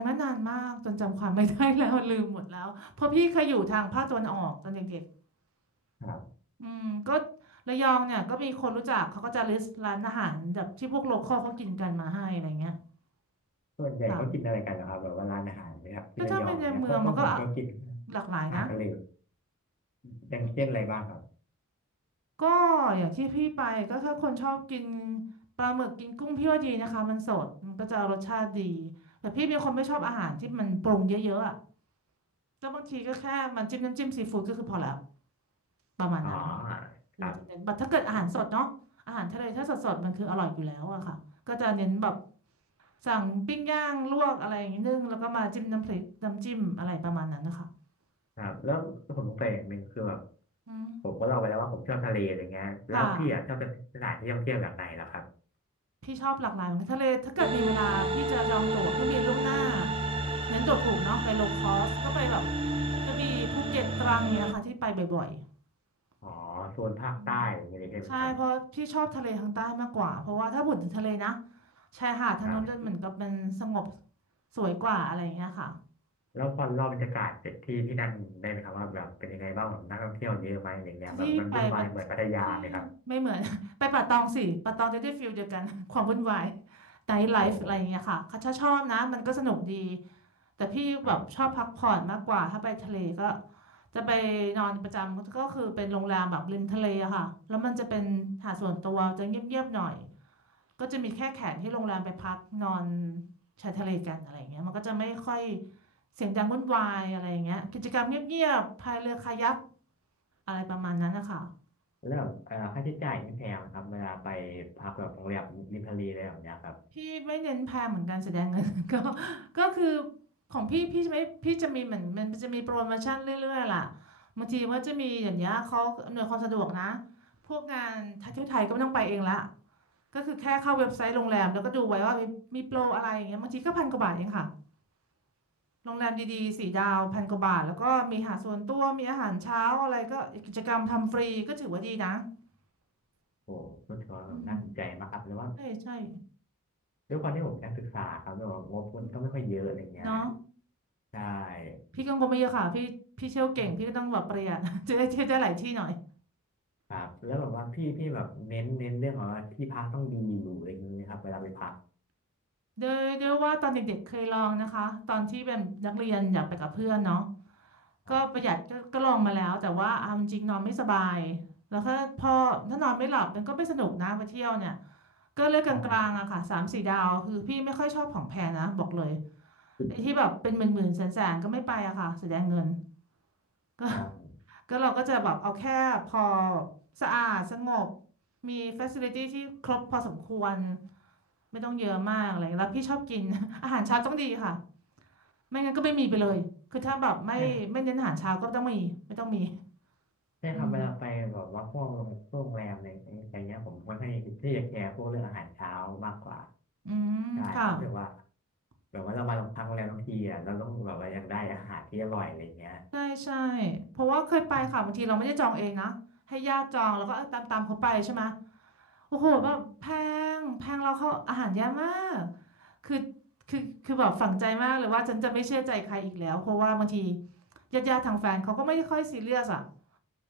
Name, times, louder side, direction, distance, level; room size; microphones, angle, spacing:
voice 1, 0.0-5.0 6.6-7.2 7.7-12.8 14.1-14.2 16.3-17.4 18.1-18.7 22.4-25.2 25.6-28.9 29.2-31.5 32.6-34.9 36.0-36.5 37.2-38.7 39.1-41.2 41.5-42.1 43.0-47.7 50.7-51.0 52.9-53.3 56.0-59.9 60.5-62.4 63.0-65.4 67.2-67.4 68.1-71.4 71.9-73.8 74.6-75.7 81.1-81.9 82.5-90.0 90.6-93.3 93.9-100.1 100.8-103.2 103.6-105.6 106.2-109.5 110.5-111.5 117.0-120.1 120.5-123.9 124.4-127.0 127.5-129.5 130.1-134.5 135.8-142.2 144.3-144.7 145.6-146.2 149.0-149.1 150.0-150.4 151.9-152.9 153.2-155.9 162.8-167.3 168.1-171.4 171.7-174.8 175.4-179.2 179.9-182.8 183.8-184.1 184.5-186.7 187.0-187.9 188.4-190.8 191.5-194.6 195.5-196.5 196.7-199.5 200.5-200.8 206.8-207.9 212.9-215.9 216.3-218.3 219.1-222.3 222.8-223.0 223.5-227.2 227.7-229.6, right 3 dB, 75° right, 1.0 m, -29 dB
voice 2, 13.8-18.0 18.5-19.0 20.0-21.2 36.2-36.9 37.2-37.4 48.4-50.2 51.0-55.2 66.2-68.3 72.4-72.6 76.3-82.8 87.4-87.7 91.0-91.2 112.0-116.7 143.5-145.5 147.1-150.2 151.1-151.8 156.9-161.7 168.1-168.2 175.7-176.0 179.8-179.9 183.9-184.1 197.4-197.5 200.4-206.4 207.4-208.1 208.9-212.8, left 1 dB, 40° left, 1.1 m, -34 dB
sound 1, 57.4-64.5, right 1 dB, 25° right, 0.5 m, -30 dB
7.3 x 5.1 x 3.1 m
head